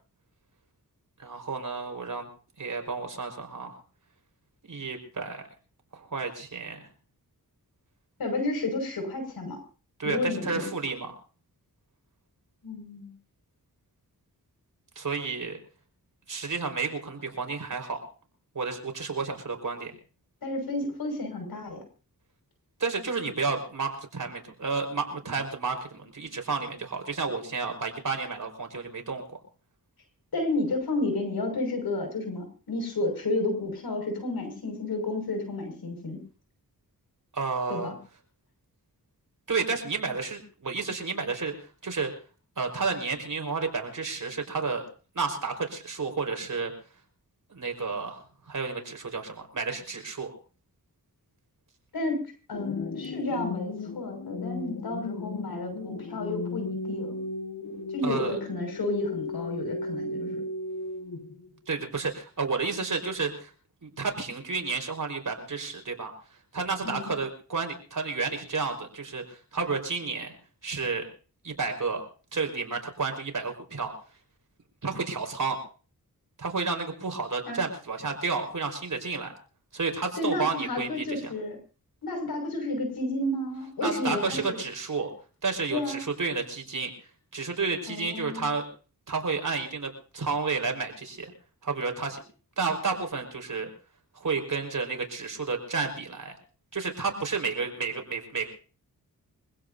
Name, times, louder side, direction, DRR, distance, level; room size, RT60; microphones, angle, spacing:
voice 1, 1.2-2.3 2.6-3.7 4.7-5.4 5.9-6.9 10.0-11.1 14.9-15.6 16.3-18.0 18.5-19.9 22.8-29.2 37.3-37.9 39.5-41.5 41.8-42.1 42.6-44.8 45.1-46.7 47.5-50.3 58.0-58.4 61.7-63.5 63.8-66.1 66.5-70.3 70.6-71.0 71.4-72.0 72.3-73.9 74.8-75.6 76.4-79.3 79.7-81.3 83.8-85.1 85.4-86.9 87.3-88.7 89.1-91.3 91.6-92.2 92.6-93.7 94.1-96.3 96.7-98.5, right 4 dB, 60° right, 4 dB, 4.9 m, -31 dB
voice 2, 8.2-9.6 10.0-10.6 12.6-13.1 20.4-21.8 30.3-36.2 37.7-38.0 51.9-57.2 57.9-60.4 66.8-67.2 77.5-77.6 80.2-81.6 82.0-84.6 85.7-86.0 87.9-88.5, left 2 dB, 80° left, 4 dB, 6.2 m, -31 dB
sound 1, 52.5-61.5, left 3 dB, 55° left, 1.7 m, -35 dB
25.0 x 16.5 x 2.8 m, 0.38 s
cardioid pair, 60°, 36 cm